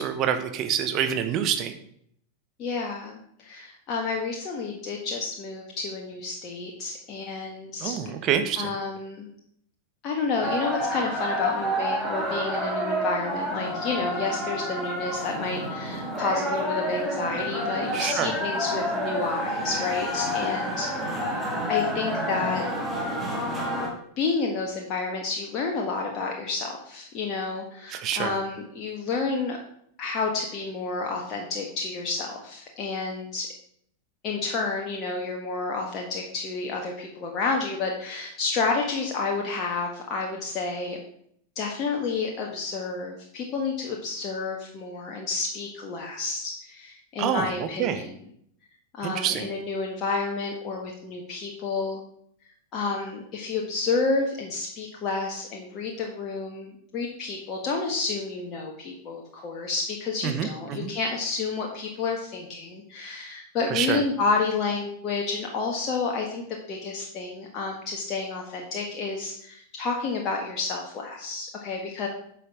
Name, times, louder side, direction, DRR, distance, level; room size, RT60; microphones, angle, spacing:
voice 1, 0.0-1.7 7.8-8.7 17.9-18.3 27.9-28.4 47.2-48.0 49.0-49.5 60.2-60.9 63.7-64.0, right 9 dB, 35° right, 9 dB, 1.0 m, -27 dB
voice 2, 2.6-8.1 8.6-9.3 10.0-20.9 21.7-22.7 24.2-29.6 30.0-33.5 34.2-41.0 41.5-48.1 48.9-52.0 52.7-72.1, left 4 dB, 35° left, 0 dB, 1.4 m, -30 dB
Istanbul Grand Bazaar Song With Tram, 10.4-23.9, equal, 5° right, 2.6 m, -29 dB
9.9 x 6.0 x 4.8 m, 0.68 s
figure-of-eight pair, 90°, 0 cm